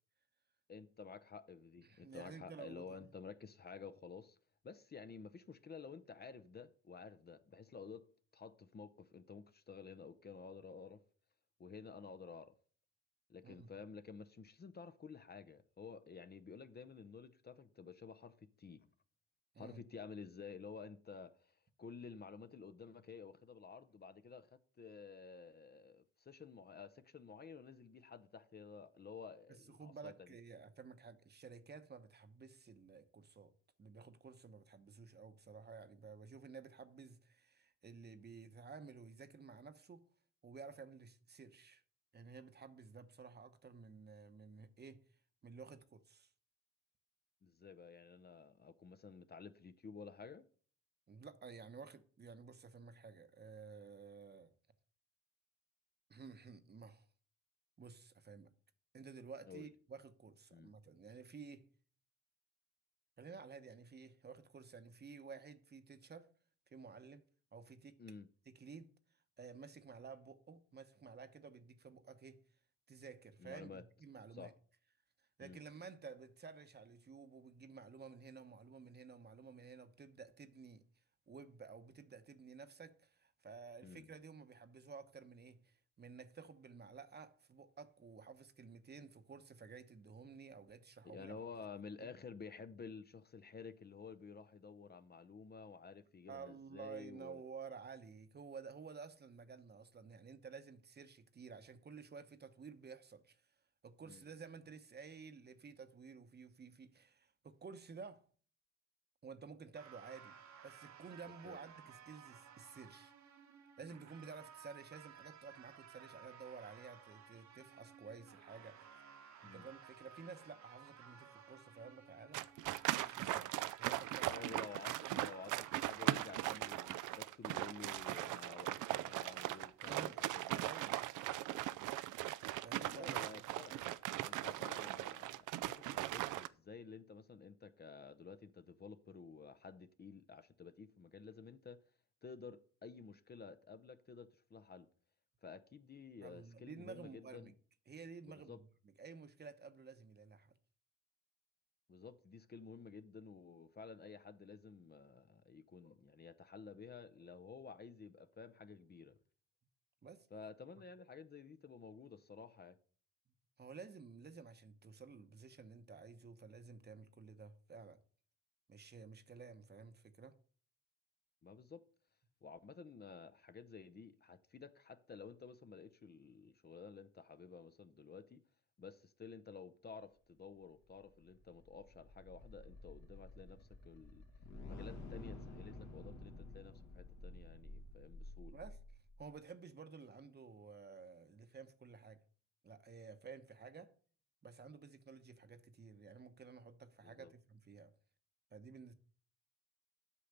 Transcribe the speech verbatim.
انت معاك حق في دي، انت معاك يعني انت حق اللي لو هو انت مركز في حاجه وخلاص. بس يعني مفيش مشكله لو انت عارف ده وعارف ده، بحيث لو قدرت تتحط في موقف انت ممكن تشتغل هنا او كده، انا اقدر اعرف وهنا انا اقدر اعرف. لكن مم. فاهم، لكن مش مش لازم تعرف كل حاجه. هو يعني بيقولك دايما النولج بتاعتك تبقى شبه حرف التي. حرف مم. التي عامل ازاي؟ اللي هو انت كل المعلومات اللي قدامك هي واخدها بالعرض، وبعد كده خدت سيشن مع... سيكشن معين ونزل بيه لحد تحت كده، اللي هو بس خد العصايه بالك تانية. إيه، افهمك حاجه، الشركات ما بتحبسش الكورسات، اللي بياخد كورس ما بتحبسوش قوي بصراحه، يعني ب- بشوف انها بتحبس اللي بيتعامل ويذاكر مع نفسه وبيعرف يعمل سيرش. يعني هي بتحبس ده بصراحه اكتر من من ايه، من اللي واخد كورس. ازاي بقى؟ يعني انا اكون مثلا متعلم في اليوتيوب ولا حاجه؟ لا يعني واخد، يعني بص افهمك حاجه أه... ما هو- بص افهمك، انت قول لي. دلوقتي واخد كورس مم. عامه، يعني في، خلينا على الهادي، يعني في ايه واخد كورس، يعني في واحد في تيتشر، في معلم او في تيك امم. تيك ليد، آه ماسك معلقه ببقه، ماسك معلقه كده وبيديك في بقك ايه، تذاكر، فاهم، بيديك معلومات. صح. المعلومات. لكن امم. لما انت بتسرش على اليوتيوب وبتجيب معلومه من هنا ومعلومه من هنا ومعلومه من هنا وبتبدا تبني ويب او بتبدا تبني نفسك، فالفكره امم. دي هم بيحبسوها اكتر من ايه، من انك تاخد بالمعلقه في بقك وحافظ كلمتين في كورس فجاي تديهم لي او جاي تشرحهم لي يعني او هو من الاخر بيحب الشخص الحرك اللي هو اللي بيروح يدور على معلومه وعارف يجيبها الله ازاي و... ينور عليك، هو ده هو ده اصلا مجالنا اصلا، يعني انت لازم تسيرش كتير عشان كل شويه في تطوير بيحصل. الكورس ده امم. زي ما انت لسه قايل فيه تطوير وفيه وفيه فيه الكورس ده، وانت ممكن تاخده عادي بس تكون جنبه اوكي. عندك سكيلز السيرش. لازم تكون بتعرف تسرش، لازم حاجات تقف معاك وتسرش عليها تدور عليها ت- ت- تفحص كويس الحاجه. انت فاهم امم. الفكره، في ناس لا حافظه كلمتين في الكورس فيلا تعالى خش اشتغل، وهي فاكره ان هو ولو كده. عطل لو عطل في حاجه يرجع تاني للدكتور ويقول له انا وقفت في حاجه اعمل ايه والكلام ده. ايوه ايوه فاهم لا بس. هي فعلا انت مثلا بص، مش زي اللي انت مثلا انت ك دلوقتي انت ديفلوبر وحد تقيل، عشان تبقى تقيل في المجال لازم انت تقدر اي مشكله تقابلك تقدر تشوف لها حل. فاكيد دي الله، دي سكيل دماغ مهمه جدا. المبرمج، هي دي دماغ بالظبط. المبرمج، اي مشكله تقابله لازم يلاقي لها حل. بالظبط دي سكيل مهمة جدا، وفعلا أي حد لازم آه، يكون يعني يتحلى بيها لو هو عايز يبقى فاهم حاجة كبيرة. بس فأتمنى يعني الحاجات زي دي تبقى موجودة الصراحة يعني. هو لازم لازم عشان توصل للبوزيشن اللي انت عايزه فلازم تعمل كل ده فعلا، مش مش كلام، فاهم الفكره. ما بالظبط. وعامة آه، حاجات زي دي هتفيدك حتى لو انت مثلا ما لقيتش الشغلانة اللي انت حاببها مثلا دلوقتي. بس ستيل انت لو بتعرف تدور وبتعرف اللي انت ما تقفش على حاجة واحدة، انت قدام هتلاقي نفسك المجالات التانية اتسهلت لك، وقدرت ان انت تلاقي نفسك في حتة تانية يعني فاهم بسهولة. بس هو ما بتحبش برضو اللي عنده آه، اللي فاهم في كل حاجه، لا هي فاهم في حاجه بس عنده بيزك نولوجي في حاجات كتير، يعني ممكن انا احطك في حاجه بالظبط. تفهم فيها، فدي بالنسبه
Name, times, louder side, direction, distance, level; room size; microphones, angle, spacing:
voice 1, 0.7-4.4 4.6-8.1 8.3-11.0 11.6-12.5 13.3-18.9 19.6-24.5 24.8-30.1 47.4-50.5 59.5-59.7 60.5-60.7 68.0-68.3 73.4-73.8 74.4-74.5 75.4-75.6 83.8-84.1 91.0-97.4 104.1-104.2 111.4-111.6 119.4-119.7 124.2-130.7 132.9-133.9 134.2-141.8 142.2-144.9 145.4-147.5 148.2-148.6 151.9-159.2 160.3-162.8 171.4-171.8 172.4-178.4 178.8-184.2 184.7-188.6 197.0-197.3, left 5 dB, 35° left, 0.7 m, -53 dB
voice 2, 1.8-3.1 13.4-13.7 19.5-19.8 29.5-33.5 33.8-40.1 40.4-41.8 42.1-45.1 45.4-46.3 51.1-54.5 56.1-57.1 57.8-58.5 58.9-61.7 63.2-66.3 66.7-67.2 67.5-68.0 68.5-68.9 69.4-72.4 72.9-74.5 75.4-80.8 81.3-91.5 92.0-92.1 96.3-103.5 103.8-108.3 109.2-110.4 110.6-113.1 113.8-118.8 119.4-122.5 122.9-123.5 123.8-124.5 129.8-130.2 130.6-131.0 132.6-133.5 146.2-147.5 147.9-148.6 149.0-150.5 160.0-160.3 163.6-168.0 168.7-170.4 188.5-188.8 189.2-192.2 192.6-193.9 194.4-197.9 198.5-198.9, right 5 dB, 35° right, 1.0 m, -53 dB
sound 1, 109.8-126.5, right 8 dB, 65° right, 1.3 m, -58 dB
sound 2, 122.3-136.5, right 15 dB, 80° right, 0.5 m, -39 dB
sound 3, 180.9-189.3, left 2 dB, 65° left, 2.1 m, -51 dB
8.4 x 5.7 x 6.6 m
cardioid pair, 90°, 30 cm